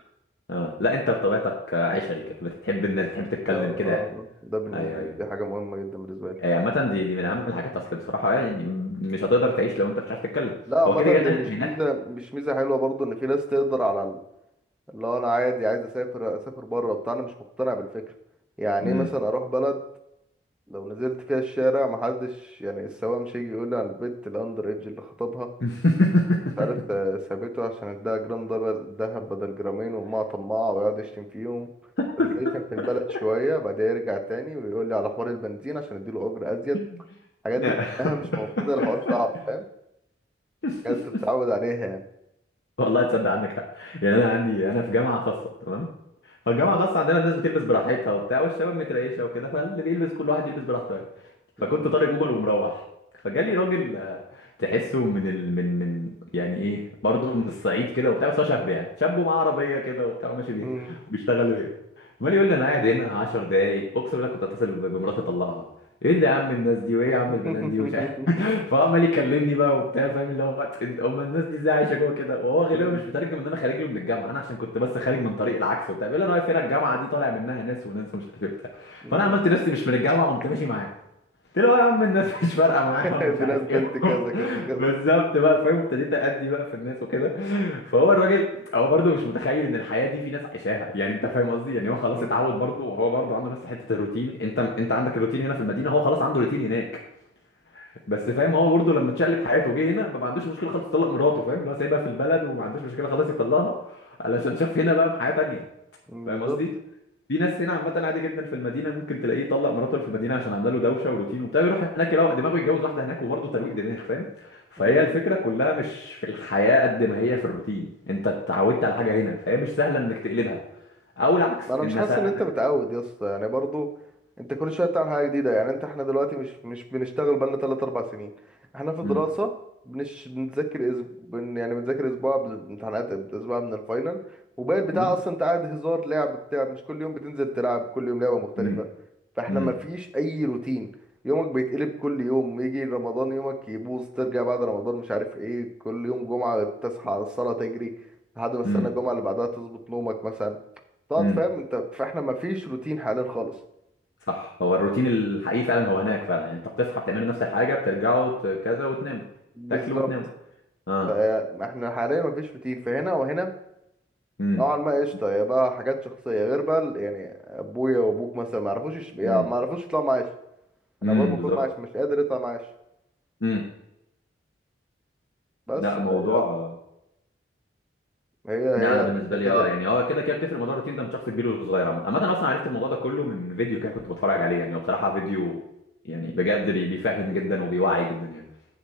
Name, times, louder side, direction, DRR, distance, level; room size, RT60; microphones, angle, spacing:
voice 1, 0.5-4.0 4.7-5.1 6.4-10.5 10.8-11.7 18.8-19.1 25.6-26.5 32.0-32.5 33.1-33.2 36.7-36.8 37.6-38.1 38.6-39.1 40.6-41.2 42.8-43.5 43.7-45.3 45.7-45.9 46.5-51.0 51.6-52.7 53.2-61.7 62.0-65.6 66.0-80.9 81.5-96.9 97.7-105.6 106.3-106.7 107.3-120.6 121.2-122.2 129.0-129.2 134.9-135.1 138.6-138.8 139.5-139.7 148.6-148.9 151.2-151.4 154.3-159.2 159.7-160.2 160.9-161.1 164.4-164.6 169.2-169.4 171.0-171.6 173.4-173.6 175.8-176.7 178.8-185.6 186.1-188.4, left 2 dB, 70° left, -1 dB, 1.0 m, -24 dB
voice 2, 3.5-6.3 10.7-14.2 14.9-17.3 17.6-17.9 18.6-19.8 20.7-25.5 26.6-31.7 32.4-32.5 32.7-36.8 37.4-37.7 38.0-39.6 40.8-42.0 51.6-51.9 60.6-60.9 67.1-67.2 67.4-68.5 72.7-73.0 79.0-79.4 83.0-84.9 92.1-92.4 106.1-106.6 114.8-115.1 121.7-123.9 124.4-128.3 128.7-129.5 129.9-134.2 134.6-138.9 139.4-140.9 141.2-147.9 148.4-150.6 151.1-153.5 159.6-160.1 161.1-163.5 164.6-170.3 171.0-172.6 175.7-175.8 176.1-176.4 178.4-179.2 179.4-179.7, equal, 5° right, 4 dB, 0.7 m, -27 dB
7.9 x 6.9 x 4.3 m, 0.81 s
head